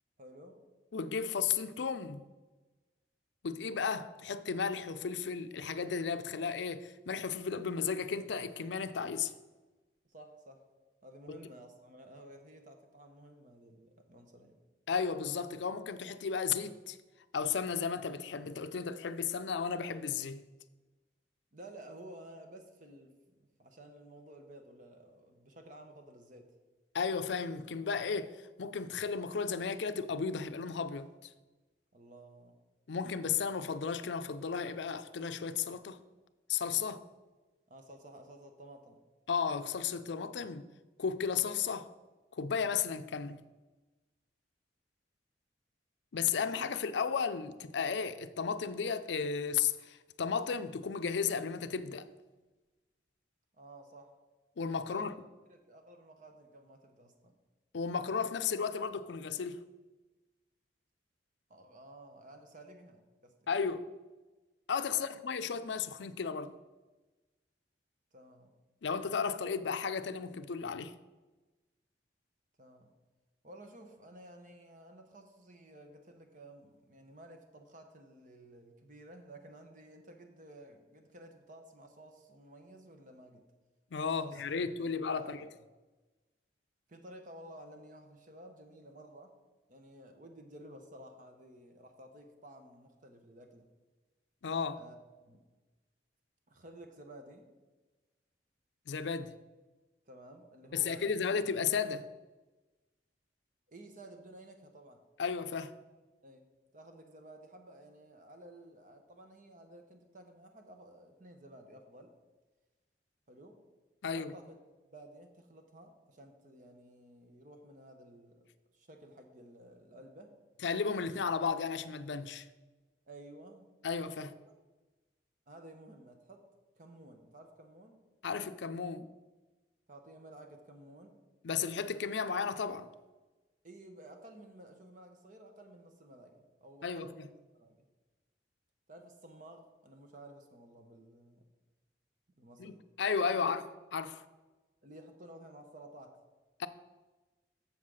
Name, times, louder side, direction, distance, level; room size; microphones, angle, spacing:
voice 1, 0.2-0.6 10.1-10.6 11.0-14.6 21.5-26.4 31.9-32.5 37.7-39.0 53.6-54.1 54.9-55.1 55.5-57.3 61.5-63.3 64.9-65.1 68.1-68.5 72.6-72.9 73.4-83.4 84.2-84.4 84.8-85.4 86.9-89.3 89.7-93.7 94.8-95.0 95.3-95.5 96.5-97.5 100.1-101.2 103.7-105.0 106.2-106.5 106.7-112.1 113.3-113.6 114.1-114.6 114.9-118.3 118.7-120.3 123.1-123.7 124.2-124.3 125.5-126.4 126.8-128.0 129.9-131.2 133.6-137.8 138.9-141.4 142.4-142.8 143.2-143.6 144.8-146.1, right 1 dB, 45° right, 0.9 m, -53 dB
voice 2, 0.9-2.2 3.4-9.3 11.3-11.4 14.9-17.0 17.3-20.4 26.9-31.3 32.9-36.0 36.5-37.0 39.3-40.7 41.0-41.9 42.3-43.4 46.1-52.1 54.6-55.1 57.7-59.6 63.5-63.9 64.7-66.5 68.8-70.9 83.9-85.4 94.4-94.8 98.9-99.4 100.7-102.1 105.2-105.8 114.0-114.3 120.6-122.5 123.8-124.3 128.2-129.1 131.4-132.9 136.8-137.3 142.6-143.6 143.9-144.3 146.6-146.7, left 6 dB, 75° left, 0.5 m, -34 dB
7.1 x 5.6 x 6.4 m
head